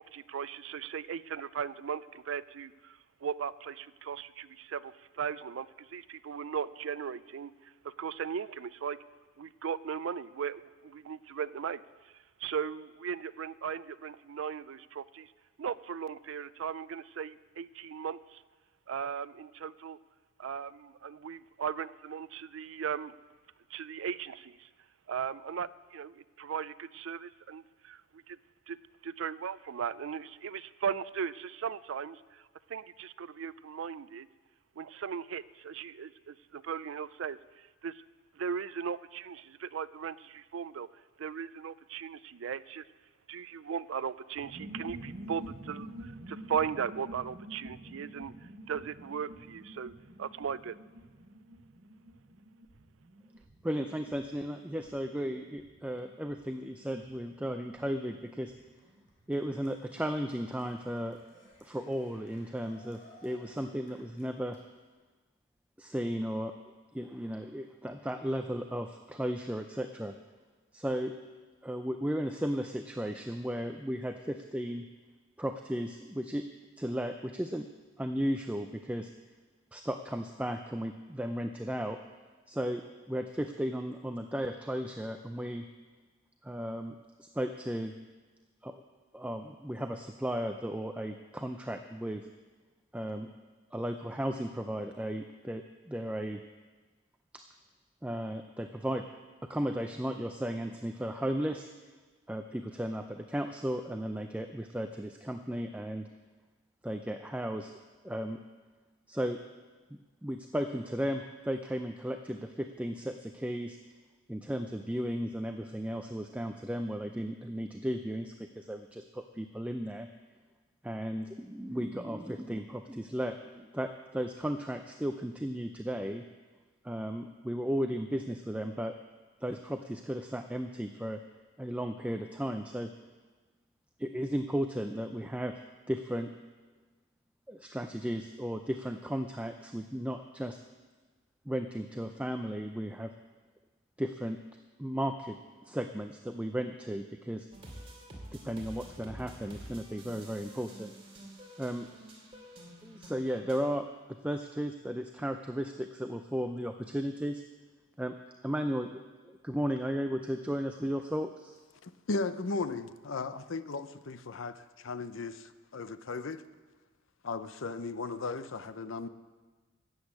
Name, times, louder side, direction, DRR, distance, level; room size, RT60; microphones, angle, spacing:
voice 1, 0.0-9.0 9.4-11.8 12.4-15.3 15.6-18.4 18.9-20.0 20.4-23.2 23.7-24.7 25.1-28.4 28.7-28.8 29.0-32.4 32.7-34.3 34.8-38.0 38.3-40.9 41.2-42.8 43.3-49.9 50.2-50.7, right 7 dB, 80° right, 18 dB, 0.4 m, -37 dB
sound 1, 44.3-60.6 60.9-61.0 61.2-61.6, right 1 dB, 45° right, 0.7 m, -49 dB
voice 2, 53.6-58.5 59.3-61.2 61.6-64.6 65.8-66.5 66.9-70.1 70.7-71.1 71.6-74.9 75.4-76.4 76.8-77.7 78.0-79.1 79.7-82.0 82.5-85.6 86.4-87.9 88.6-88.8 89.1-92.3 92.9-93.3 93.7-96.4 97.3-97.4 98.0-99.0 99.5-101.7 102.3-106.1 106.8-107.7 108.0-108.4 109.1-109.4 109.9-113.8 114.3-120.1 120.8-126.2 126.8-128.9 129.4-131.2 131.6-132.9 134.0-135.6 135.9-136.3 137.5-140.6 141.5-143.1 144.0-144.4 144.8-145.4 145.6-147.5 148.3-150.9 151.6-151.9 152.8-157.4 158.0-158.1 158.4-161.6, equal, 5° right, 6 dB, 0.4 m, -35 dB
Cheering, 58.0-64.9, equal, 40° left, 3.4 m, -60 dB
sound 2, 147.5-153.6, right 1 dB, 25° right, 2.3 m, -49 dB
voice 3, 161.8-166.4 167.2-169.1, left 3 dB, 75° left, 12 dB, 0.6 m, -36 dB
13.0 x 8.2 x 8.4 m, 1.3 s
head